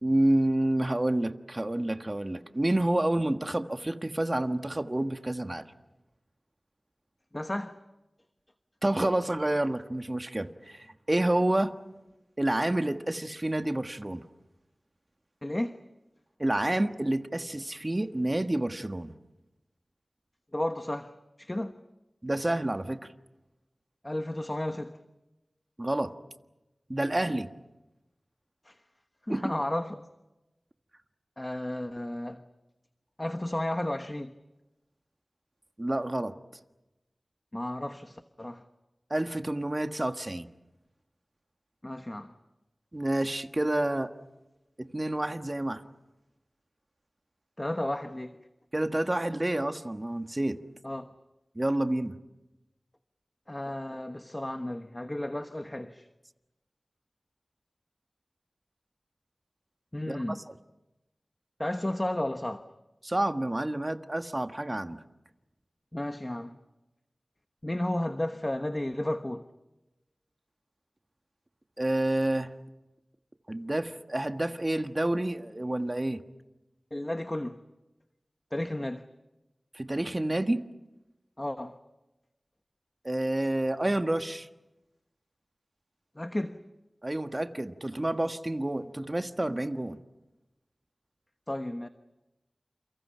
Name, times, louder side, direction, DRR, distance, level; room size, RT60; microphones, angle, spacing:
voice 1, 0.0-5.7 8.8-11.7 12.4-14.2 16.4-19.1 22.2-23.1 25.8-26.1 26.9-27.5 29.3-29.5 35.8-36.3 39.1-40.5 42.9-44.1 44.8-45.8 48.7-50.6 51.5-52.2 60.1-60.5 63.0-65.0 71.8-72.5 73.5-76.2 79.7-80.6 83.0-84.5 87.0-90.0, right 1 dB, 30° right, 7 dB, 1.5 m, -29 dB
voice 2, 7.3-7.7 15.4-15.8 20.5-21.1 21.4-21.7 24.0-25.0 28.7-28.8 29.3-30.0 31.4-32.4 33.2-34.3 37.5-38.6 41.8-42.3 47.6-48.3 50.8-51.1 53.5-56.1 59.9-60.4 61.6-62.6 65.9-66.6 67.6-69.4 76.9-77.6 78.5-79.1 81.4-81.8 86.2-86.6 91.5-91.9, left 1 dB, 25° left, 8 dB, 1.1 m, -33 dB
29.5 x 29.5 x 5.7 m, 1.0 s
wide cardioid pair, 70°, 0 cm